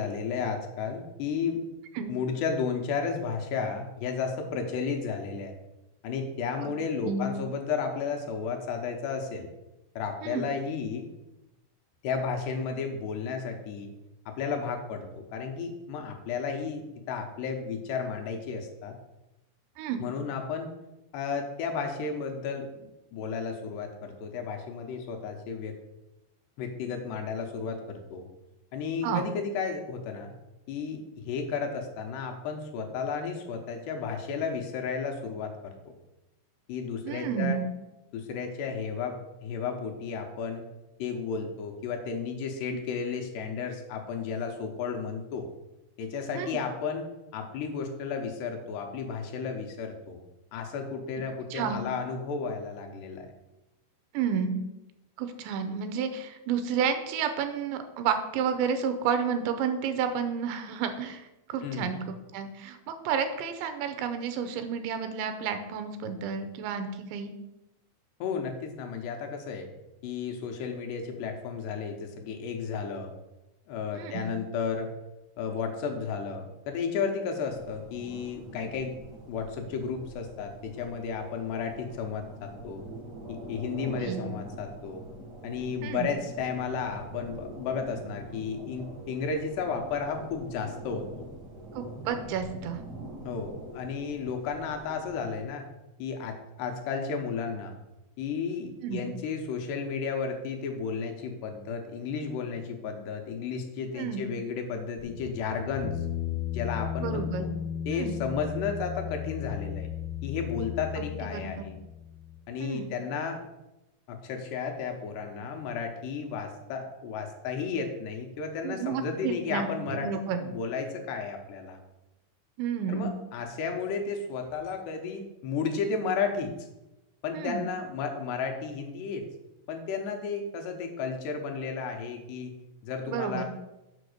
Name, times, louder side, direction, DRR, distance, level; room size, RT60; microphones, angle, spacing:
voice 1, 0.0-1.6 2.1-5.5 6.0-9.5 10.0-11.1 12.0-13.9 14.3-19.0 20.0-20.7 21.1-25.8 26.6-28.3 28.7-30.3 30.7-35.7 36.7-37.6 38.1-40.6 41.0-45.5 46.0-47.0 47.3-50.2 50.5-53.3 61.6-62.0 68.2-69.7 70.0-73.1 73.7-74.9 75.4-79.0 79.3-82.8 83.3-85.1 85.4-91.3 93.3-95.7 96.0-97.7 98.2-106.0 106.5-107.5 107.9-109.9 110.2-111.8 112.5-113.4 114.1-121.8 122.9-126.5 127.2-129.3 129.7-132.6 132.8-133.4, left 5 dB, 75° left, 4 dB, 2.8 m, -33 dB
voice 2, 37.0-37.6 46.3-46.5 51.5-51.9 54.1-54.6 55.2-67.3 73.9-74.3 83.8-84.2 85.8-86.1 91.8-92.8 98.8-99.1 104.0-104.3 107.0-107.5 107.9-108.1 111.0-111.7 112.6-112.9 118.6-120.4 122.6-123.1 127.3-127.6 133.1-133.4, right 7 dB, 80° right, 8 dB, 3.0 m, -31 dB
sound 1, 77.5-95.5, right 1 dB, 65° right, 1.0 m, -44 dB
guitar open E Reverse reverb, 105.0-112.4, left 9 dB, 90° left, 3.0 m, -35 dB
7.8 x 5.8 x 6.5 m, 0.96 s
omnidirectional pair, 5.3 m